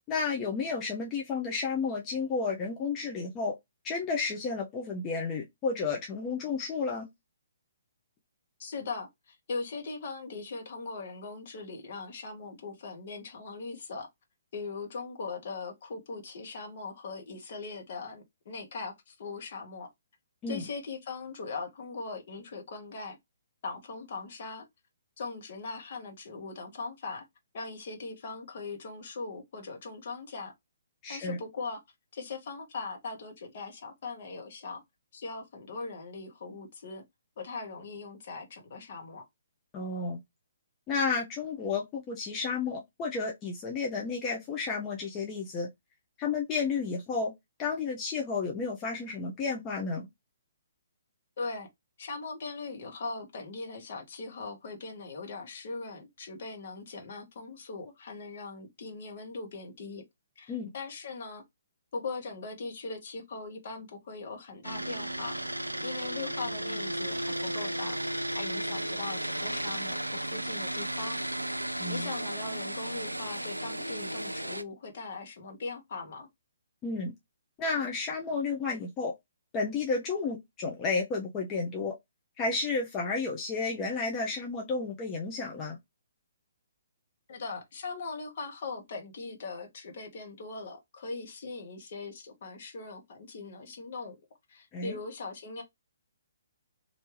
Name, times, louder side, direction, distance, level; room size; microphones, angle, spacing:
voice 1, 0.1-3.6 3.8-7.1 20.4-20.6 31.0-31.4 39.7-40.2 40.9-45.7 46.2-47.3 47.6-50.1 60.5-60.7 71.8-72.1 76.8-77.1 77.6-79.1 79.5-81.9 82.4-85.8 94.7-95.0, left 4 dB, 20° left, 0.6 m, -32 dB
voice 2, 8.6-14.1 14.5-19.9 20.5-23.2 23.6-24.7 25.2-27.3 27.5-30.5 31.1-31.8 32.1-34.8 35.1-37.0 37.4-39.3 51.4-51.7 52.0-60.0 60.4-61.4 61.9-65.4 65.8-68.0 68.3-71.2 71.9-76.3 87.3-94.2 94.5-95.6, left 4 dB, 45° left, 1.1 m, -40 dB
sound 1, 64.6-74.6, right 1 dB, 85° right, 0.3 m, -34 dB
3.3 x 2.6 x 3.1 m
figure-of-eight pair, 130°, 0 cm